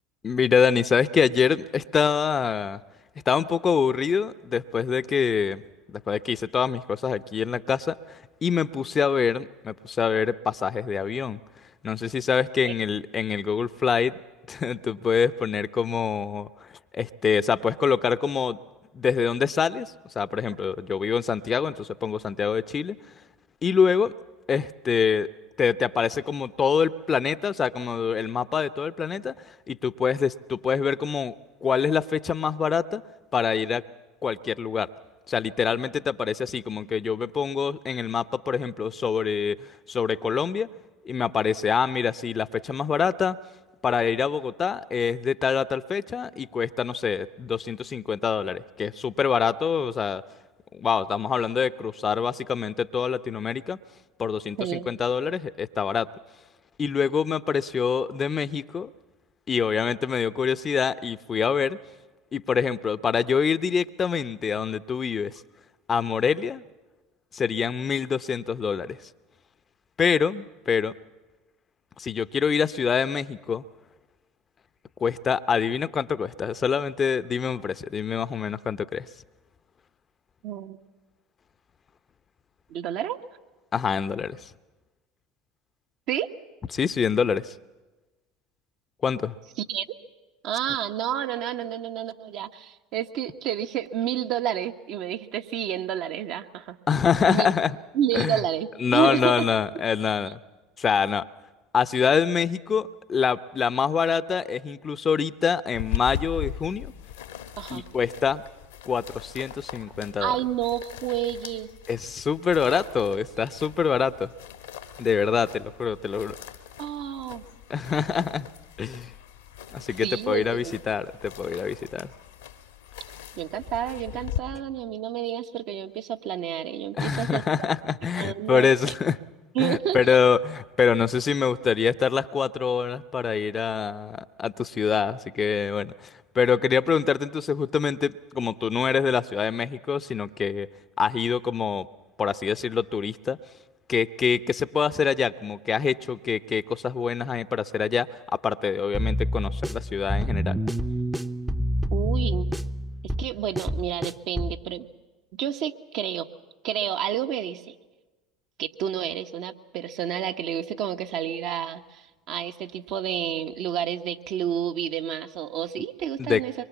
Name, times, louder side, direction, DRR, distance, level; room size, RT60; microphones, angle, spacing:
voice 1, 0.2-2.8 3.3-5.6 5.9-11.4 11.8-14.1 14.5-16.7 16.9-18.6 18.9-23.0 23.6-24.1 24.5-25.3 25.6-31.3 31.6-33.0 33.3-33.8 34.2-34.9 35.3-40.7 41.0-43.4 43.8-50.2 50.7-53.8 54.2-56.1 56.8-58.9 59.5-61.8 62.3-65.4 65.9-66.6 67.3-69.0 70.0-70.9 72.0-73.6 75.0-79.1 83.7-84.5 86.7-87.5 89.0-89.4 96.9-97.8 98.1-98.4 98.8-100.4 100.8-101.2 101.7-106.9 107.7-108.4 108.9-110.4 111.9-114.3 115.0-116.3 117.7-118.5 118.8-119.1 119.7-122.1 127.0-129.2 129.6-140.7 141.0-141.9 142.2-143.4 143.9-150.6 166.2-166.4, left 6 dB, 30° left, 13 dB, 0.8 m, -25 dB
voice 2, 54.6-54.9 80.4-80.8 82.7-83.2 86.1-86.3 89.6-89.8 90.4-96.8 97.3-97.5 97.9-99.4 107.6-107.9 110.2-111.7 116.8-117.4 120.0-120.8 123.3-127.4 128.2-128.9 129.5-130.2 151.9-152.5 153.0-154.9 155.3-156.3 156.6-157.7 158.6-166.5, right 10 dB, 55° right, 6 dB, 1.3 m, -29 dB
sound 1, 105.7-124.4, left 11 dB, 75° left, 1.6 m, -39 dB
sound 2, 148.9-154.6, equal, 5° right, 0.8 m, -27 dB
24.0 x 23.0 x 7.3 m, 1.2 s
hypercardioid pair, 70°, 0 cm